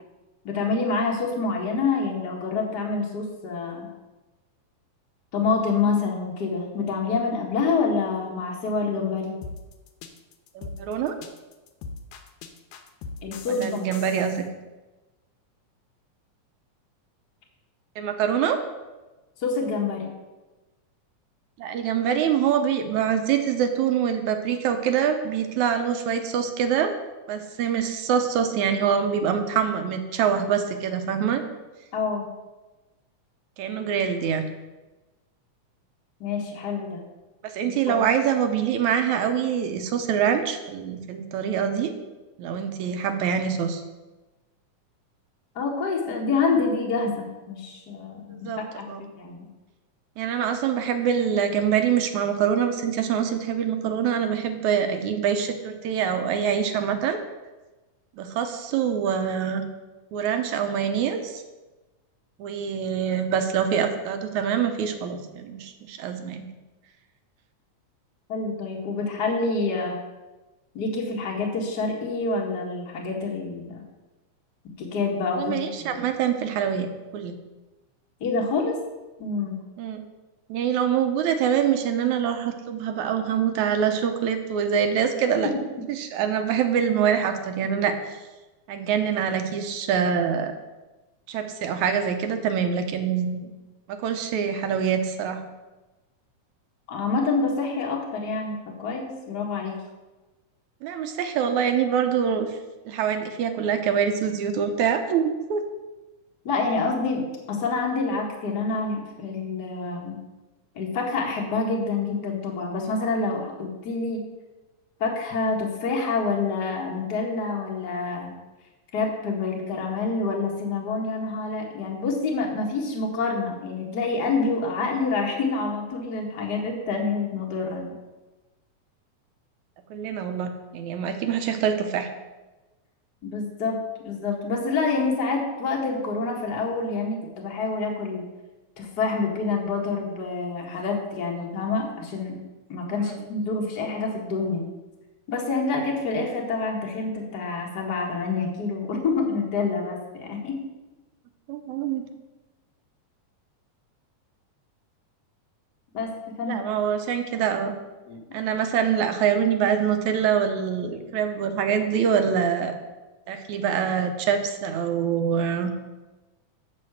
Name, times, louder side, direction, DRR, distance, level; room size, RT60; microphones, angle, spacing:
voice 1, 0.4-3.9 5.3-9.4 13.2-13.8 19.4-20.1 31.9-32.3 36.2-37.0 37.9-38.1 45.6-48.8 49.2-49.5 68.3-69.9 70.7-73.8 74.8-75.6 75.9-76.0 78.2-78.8 79.2-79.6 96.9-99.8 106.4-110.2 110.8-114.2 115.0-118.3 118.9-127.9 133.2-133.8 134.0-138.2 138.8-142.4 142.7-144.7 145.3-150.6 155.9-156.1 156.4-156.6 158.1-158.2, left 4 dB, 40° left, -1 dB, 1.8 m, -27 dB
sound 1, 9.4-14.5, left 4 dB, 75° left, 2.2 m, -40 dB
voice 2, 10.6-11.1 13.5-14.5 18.0-18.6 21.6-26.9 27.3-31.4 33.6-34.4 37.4-41.9 42.4-43.8 48.4-49.0 50.2-57.2 58.2-59.6 60.1-61.4 62.4-66.5 75.3-77.4 79.8-80.0 80.5-85.5 86.0-88.2 88.7-90.5 91.3-93.5 93.9-95.4 100.8-102.6 102.9-105.6 129.9-132.1 142.9-143.3 151.5-152.0 156.5-157.7 158.3-162.8 163.3-165.7, right 8 dB, 75° right, 7 dB, 2.2 m, -25 dB
7.5 x 6.8 x 7.9 m, 1.1 s
omnidirectional pair, 3.5 m